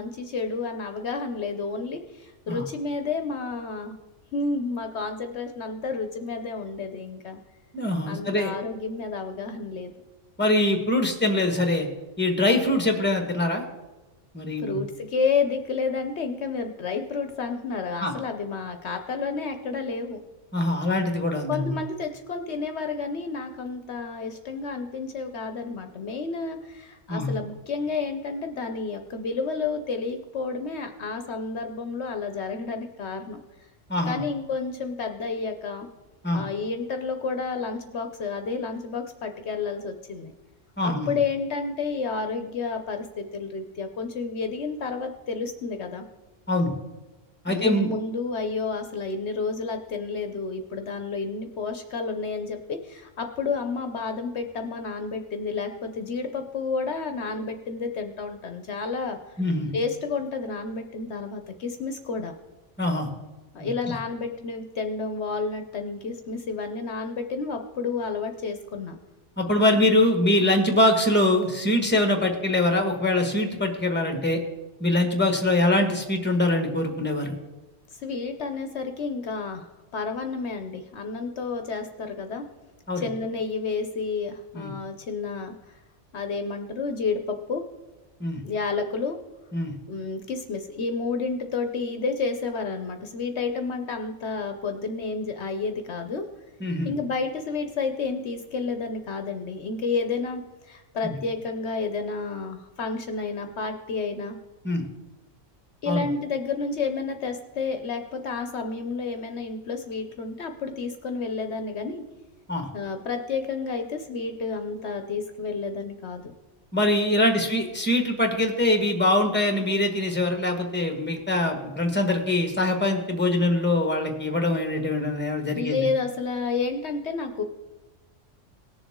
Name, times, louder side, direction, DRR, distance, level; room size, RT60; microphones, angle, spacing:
voice 1, 0.0-4.0 4.3-7.4 8.1-9.9 14.6-20.2 21.5-33.4 34.1-35.9 36.3-40.3 40.8-46.0 47.5-59.4 59.7-62.3 63.5-69.0 77.9-82.5 82.9-85.8 86.1-87.6 88.4-89.2 89.9-96.3 96.8-104.4 105.8-112.0 112.7-116.3 117.2-117.4 125.5-127.4, left 4 dB, 65° left, 6 dB, 1.0 m, -30 dB
voice 2, 7.7-8.5 10.4-11.9 12.2-13.6 14.3-14.8 18.0-18.1 20.5-21.7 27.1-27.3 33.9-34.2 36.2-36.4 40.8-41.1 46.5-46.7 47.4-47.9 59.4-59.7 62.8-63.1 63.6-63.7 69.4-74.4 74.8-77.3 82.9-83.1 84.5-84.7 88.2-88.4 89.5-89.7 96.6-96.9 101.0-101.1 104.6-104.8 105.9-106.0 112.5-112.7 116.7-125.9, left 1 dB, 10° left, 4 dB, 1.4 m, -23 dB
18.5 x 7.0 x 3.7 m, 1.2 s
omnidirectional pair, 1.3 m